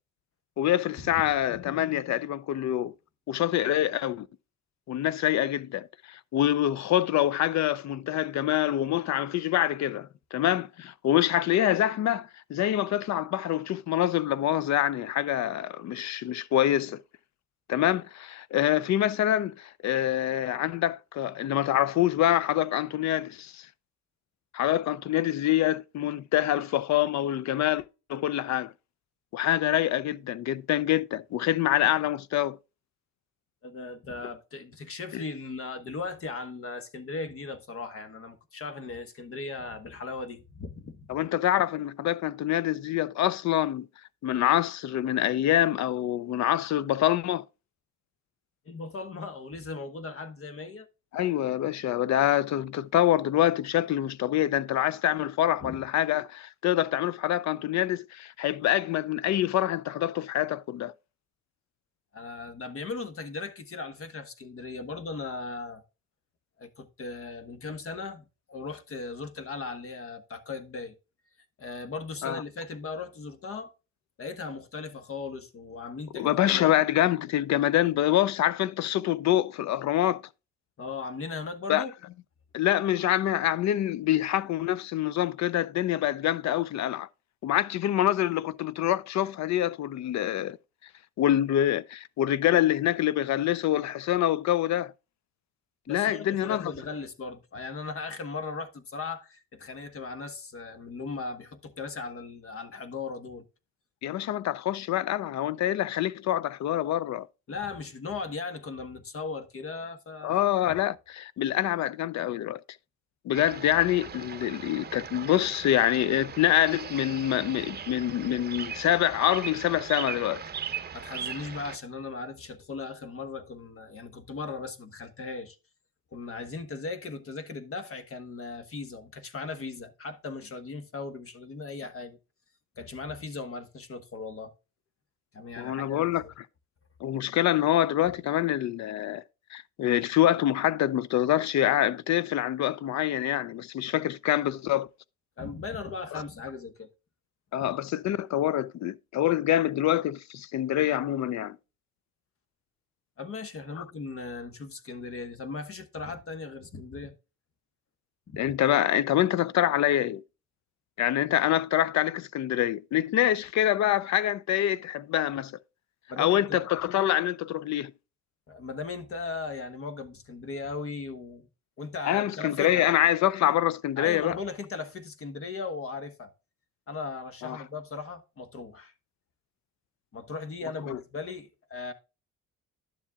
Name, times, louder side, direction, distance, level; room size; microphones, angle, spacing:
voice 1, 0.6-2.9 3.3-4.3 4.9-17.0 17.7-23.7 24.5-27.8 28.1-28.7 29.3-32.6 35.1-35.2 41.1-43.9 44.2-47.4 51.1-60.9 72.2-72.4 76.1-80.2 81.7-81.8 82.5-87.1 87.4-90.6 91.2-94.9 95.9-96.7 104.0-107.3 110.2-112.6 113.2-120.4 135.6-136.2 137.0-139.2 139.5-144.9 146.1-146.2 147.5-151.6 153.8-153.9 158.4-160.2 161.0-165.6 166.2-167.9 172.1-174.4 177.4-177.6 180.8-181.0, left 12 dB, 65° left, 0.5 m, -25 dB
voice 2, 33.6-41.1 48.6-50.9 55.6-55.8 62.1-65.8 66.6-70.9 71.6-73.7 74.2-76.7 80.8-81.9 95.9-103.5 107.5-110.4 120.9-125.6 126.1-132.2 132.8-134.5 135.3-136.1 145.4-146.9 147.6-147.7 153.2-157.1 158.3-158.4 166.1-166.7 168.5-171.5 171.8-172.9 174.0-176.3 176.9-178.9 180.1-181.9, left 4 dB, 45° left, 1.3 m, -38 dB
sound 1, 113.3-121.8, right 7 dB, 35° right, 0.9 m, -39 dB
11.0 x 7.3 x 2.3 m
cardioid pair, 90°, 30 cm